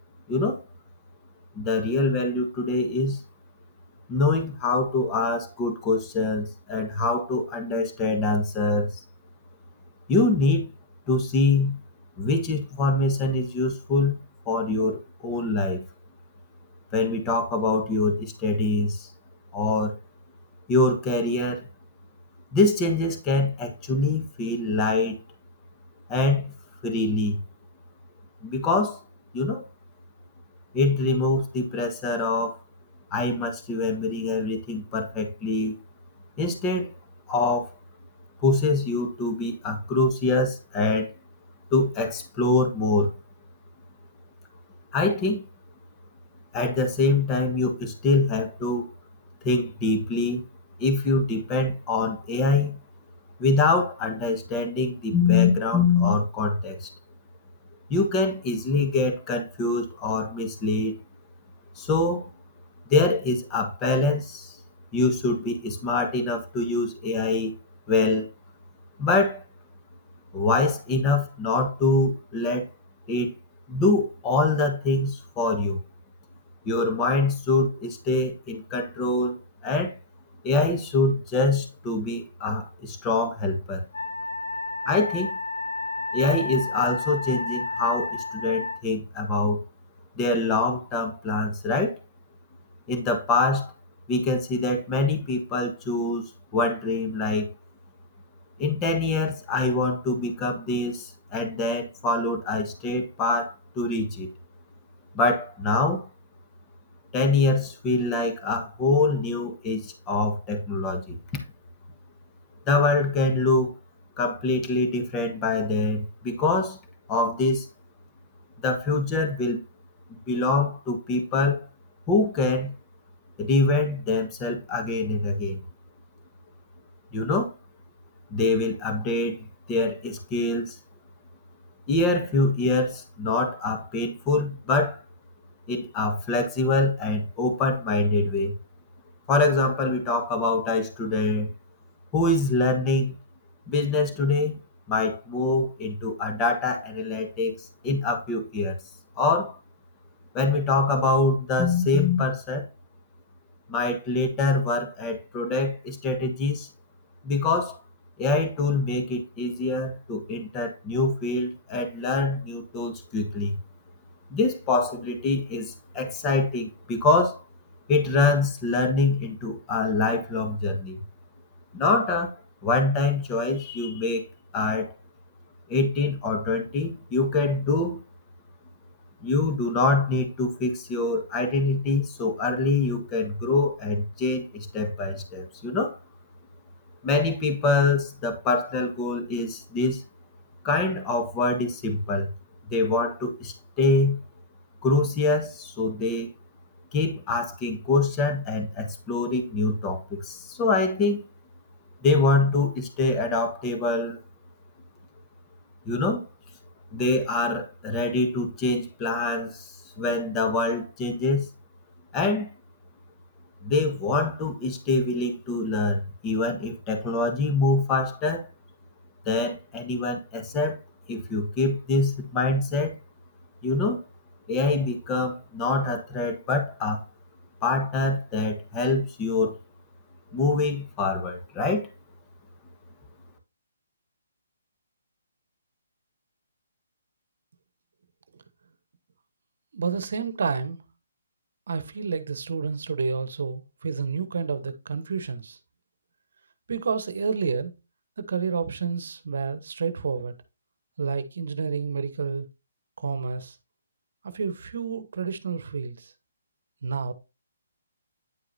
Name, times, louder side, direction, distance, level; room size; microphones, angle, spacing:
voice 1, 0.3-0.6 1.5-3.2 4.1-9.0 10.1-10.7 11.1-11.8 12.2-14.2 14.5-15.8 16.9-19.1 19.5-20.0 20.7-21.7 22.5-25.2 26.1-26.5 26.8-27.4 28.4-29.0 29.3-29.6 30.7-32.6 33.1-35.7 36.4-37.0 37.3-37.7 38.4-41.1 41.7-43.1 44.9-45.4 46.5-48.9 49.4-50.4 50.8-52.8 53.4-56.9 57.9-60.9 61.8-62.3 62.9-64.6 64.9-67.5 67.9-68.3 69.0-69.4 70.3-72.7 73.1-73.4 73.7-75.8 76.6-79.9 80.4-83.8 84.8-85.4 86.1-89.6 90.2-92.0 92.9-93.7 94.1-96.2 96.5-97.5 98.6-104.3 105.1-106.1 107.1-111.4 112.7-113.8 114.2-116.8 117.1-117.7 118.6-119.6 120.1-121.6 122.1-122.7 123.4-125.6 127.1-127.5 128.3-130.7 131.9-135.0 135.7-138.5 139.3-141.5 142.1-143.2 143.7-144.6 144.9-148.8 149.2-149.6 150.3-152.7 153.7-156.7 157.2-157.8 158.2-163.6 164.3-167.4 167.9-171.0 171.7-174.3 174.5-174.9 175.7-178.0 179.2-186.0 187.0-190.0 190.6-192.3 192.7-194.2 194.8-196.3 196.9-201.2 202.0-204.2 205.8-206.3 206.9-211.5 212.1-212.5 213.6-218.5 219.2-220.8 221.1-223.0 223.6-224.0 224.5-227.0 227.6-229.5 230.3-231.9, left 3 dB, 20° left, 1.3 m, -24 dB
Wind instrument woodwind instrument, 83.9-88.8, left 3 dB, 80° left, 0.8 m, -31 dB
voice 2, 239.7-240.8 241.7-245.6 246.7-247.7 248.2-250.3 251.0-252.5 253.0-253.6 254.2-256.1 256.8-257.1, right 5 dB, 65° right, 1.0 m, -29 dB
9.7 x 4.8 x 2.7 m
hypercardioid pair, 150°, 0 cm